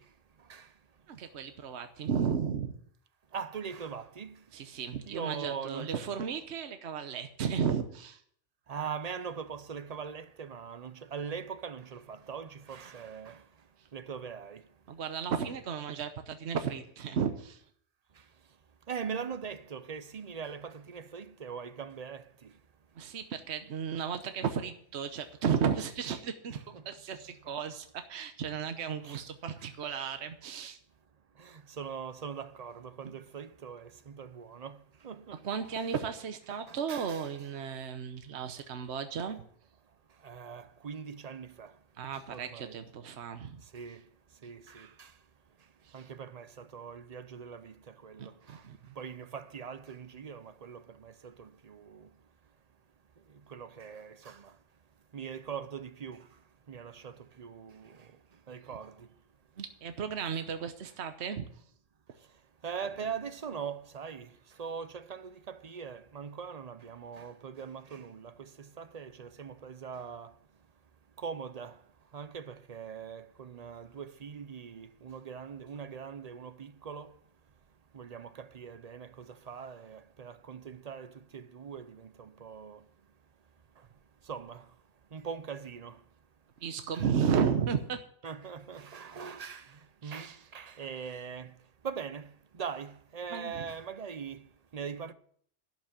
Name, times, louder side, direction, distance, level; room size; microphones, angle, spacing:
voice 1, 1.1-2.7 4.5-8.2 14.9-17.6 23.0-26.6 26.8-30.8 35.4-39.4 42.0-43.6 45.8-46.1 48.2-49.0 59.6-61.4 86.6-88.0 90.0-90.4 93.3-93.6, right 7 dB, 65° right, 1.1 m, -34 dB
voice 2, 3.3-4.4 5.1-6.0 8.7-13.4 13.9-14.6 18.9-22.2 26.7-26.8 29.0-29.2 31.4-34.8 35.0-35.4 36.7-37.3 40.2-41.7 42.3-42.7 43.7-44.0 44.4-45.1 45.9-47.7 48.0-48.3 49.0-52.1 53.5-54.5 55.1-56.2 56.7-57.9 58.5-59.1 62.6-64.3 64.6-68.5 68.8-70.3 71.2-71.7 72.1-77.1 77.9-82.8 84.3-84.6 85.1-86.0 86.9-87.1 88.2-89.7 90.0-91.5 91.8-92.3 92.6-94.4 94.7-95.1, right 6 dB, 40° right, 0.6 m, -41 dB
12.0 x 6.2 x 8.8 m
omnidirectional pair, 1.2 m